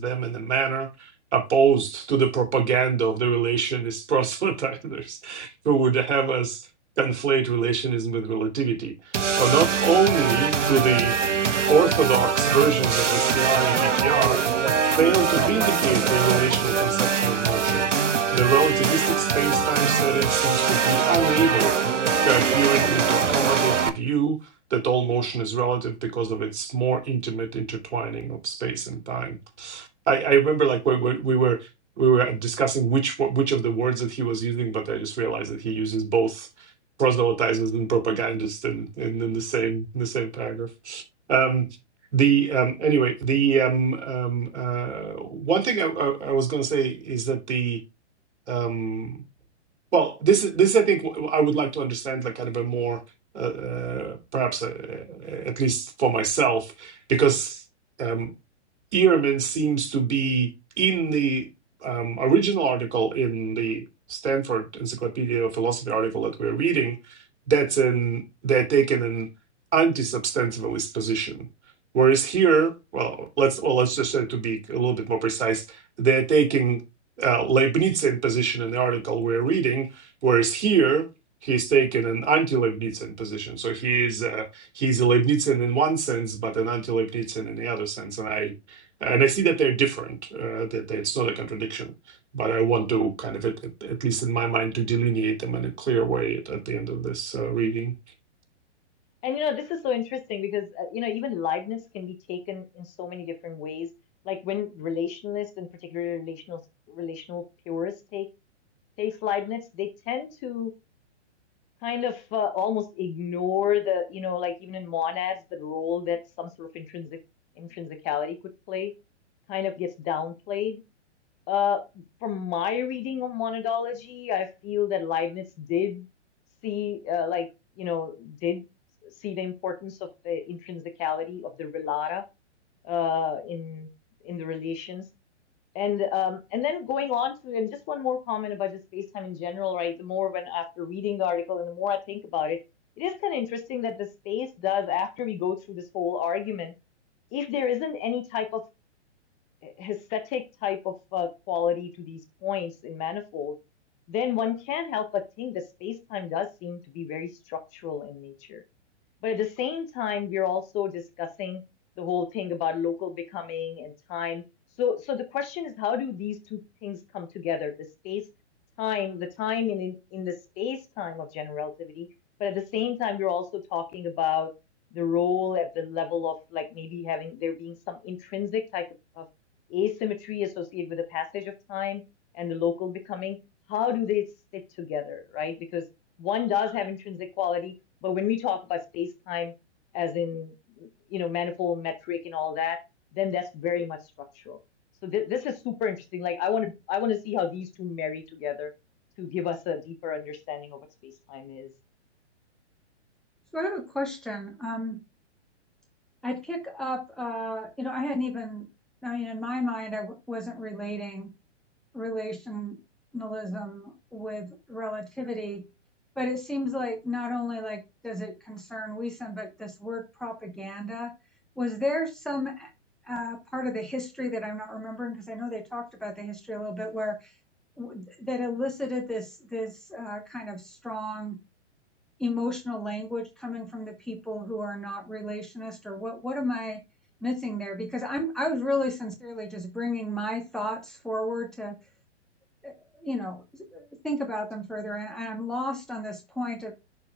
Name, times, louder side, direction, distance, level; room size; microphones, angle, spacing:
voice 1, 0.0-6.7 7.0-11.2 11.7-14.4 15.0-21.8 22.2-31.7 32.0-36.7 37.0-41.0 41.3-41.7 42.1-47.8 48.5-49.2 49.9-53.0 53.3-57.6 58.0-58.3 58.9-60.5 60.8-61.5 61.8-69.3 69.7-71.5 71.9-76.8 77.2-81.1 81.4-97.9, right 6 dB, 70° right, 2.5 m, -24 dB
sound 1, 9.1-23.9, right 6 dB, 90° right, 1.2 m, -23 dB
voice 2, 99.2-103.9 104.2-106.6 106.9-108.3 109.0-110.7 111.8-117.2 117.6-118.4 118.7-118.9 119.5-120.8 121.5-121.8 122.2-126.1 126.6-127.5 127.8-128.6 129.0-130.0 130.2-132.2 132.8-133.9 134.2-135.0 135.7-142.6 143.0-146.7 147.3-148.6 149.6-153.6 154.1-158.6 159.2-161.6 162.0-164.4 164.8-167.7 168.0-168.2 168.8-172.1 172.4-174.5 174.9-178.8 179.2-179.3 179.7-182.0 182.3-183.4 183.7-184.3 184.5-185.8 186.2-187.7 188.0-189.5 189.9-192.8 193.1-194.0 194.4-194.6 195.0-198.7 199.2-201.7, left 9 dB, 20° left, 0.7 m, -30 dB
voice 3, 203.5-205.0 206.2-208.7 209.0-211.3 211.9-212.8 213.1-215.6 216.2-221.1 221.6-222.7 223.0-227.3 227.8-231.4 232.2-236.8 237.2-241.7 242.6-246.7, left 1 dB, ahead, 1.0 m, -33 dB
11.5 x 4.6 x 2.3 m
hypercardioid pair, 140°, 36 cm